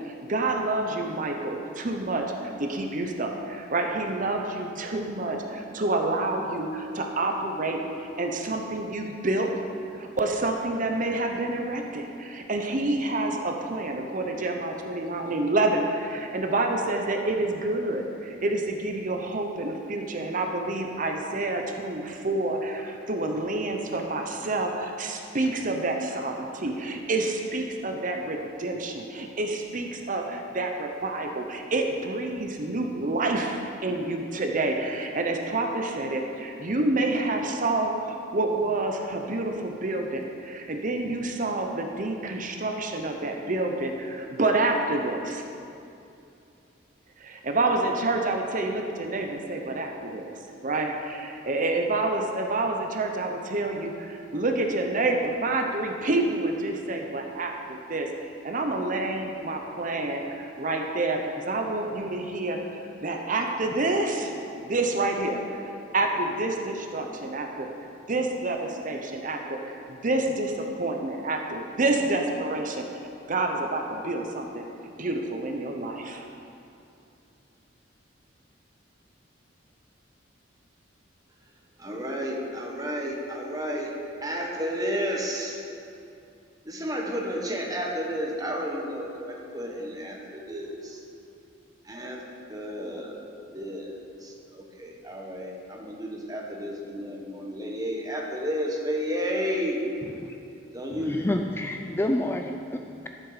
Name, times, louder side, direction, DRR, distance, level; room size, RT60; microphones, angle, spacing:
voice 1, 0.0-9.6 10.0-45.4 47.2-50.3 50.6-58.1 58.4-65.6 65.9-67.7 68.1-72.8 73.3-74.6 75.0-76.3, right 2 dB, 45° right, 3 dB, 0.8 m, -28 dB
voice 2, 81.8-83.9 84.2-85.6 86.6-91.0 91.8-92.2 92.5-93.1 93.5-99.8 100.7-101.2, equal, 20° right, -1 dB, 1.3 m, -32 dB
voice 3, 100.9-103.1, left 1 dB, 10° left, 4 dB, 0.3 m, -29 dB
13.0 x 7.5 x 5.0 m, 2.6 s
head